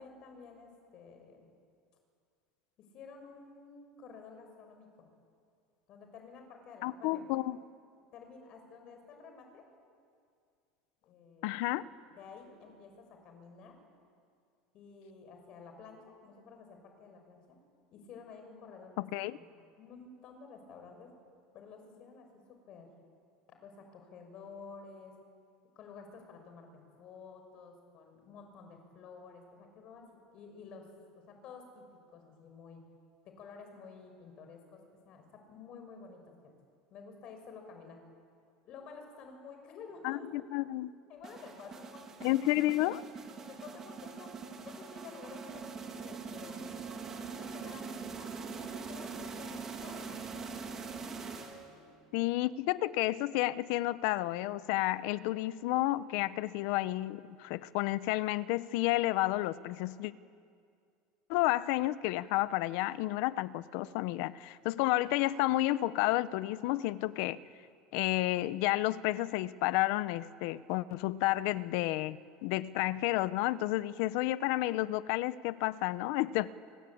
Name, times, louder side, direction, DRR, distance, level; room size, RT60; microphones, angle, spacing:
voice 1, 0.0-1.5 2.8-5.1 5.9-7.2 8.1-9.6 11.0-11.7 12.1-13.7 14.7-17.6 17.9-19.5 19.8-21.1 21.5-22.9 23.6-25.2 25.7-26.7 27.0-30.1 30.3-30.9 31.1-32.8 33.2-34.8 35.0-36.2 36.9-38.0 38.6-40.3 41.1-42.5 43.4-44.3 44.6-46.7 47.3-50.3 51.7-51.9 76.4-76.5, left 5 dB, 35° left, 5 dB, 6.1 m, -51 dB
voice 2, 6.8-7.6 11.4-11.9 19.0-19.4 40.0-40.9 42.2-43.0 52.1-60.1 61.3-67.4 67.9-72.2 72.4-76.5, left 17 dB, 55° left, 16 dB, 0.9 m, -31 dB
sound 1, 41.2-51.9, right 5 dB, 20° right, 3.3 m, -43 dB
28.0 x 24.5 x 8.7 m, 2.3 s
cardioid pair, 170°, 2 cm